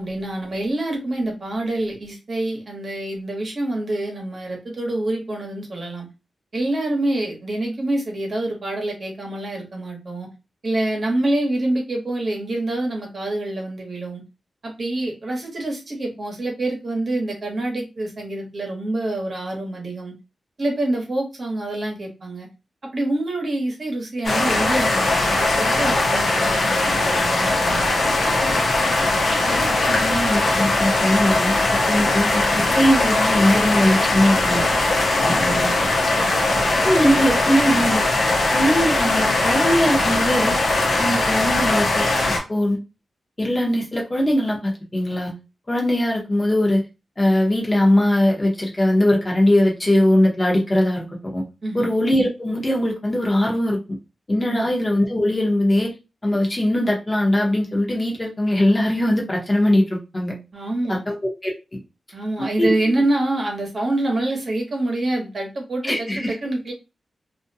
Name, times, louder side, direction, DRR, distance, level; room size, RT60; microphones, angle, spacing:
voice 1, 0.0-6.1 6.5-10.3 10.6-14.2 14.6-20.1 20.6-22.5 22.9-27.9 35.3-35.6 36.2-36.5 51.6-51.9 54.5-54.7 60.5-61.0 62.1-66.7, right 1 dB, 50° right, 0 dB, 0.9 m, -26 dB
sound 1, 24.2-42.4, left 2 dB, 75° left, 0.8 m, -20 dB
voice 2, 29.4-34.9 35.2-35.8 36.8-38.0 38.5-40.5 41.0-42.0 42.5-42.8 43.4-45.3 45.7-46.8 47.2-51.4 51.7-54.0 54.3-55.9 56.2-60.4 60.9-61.2 61.4-61.5 62.4-62.7 65.8-66.3, left 1 dB, 25° left, -2 dB, 0.8 m, -21 dB
2.4 x 2.1 x 2.6 m, 0.28 s
wide cardioid pair, 95°, 0 cm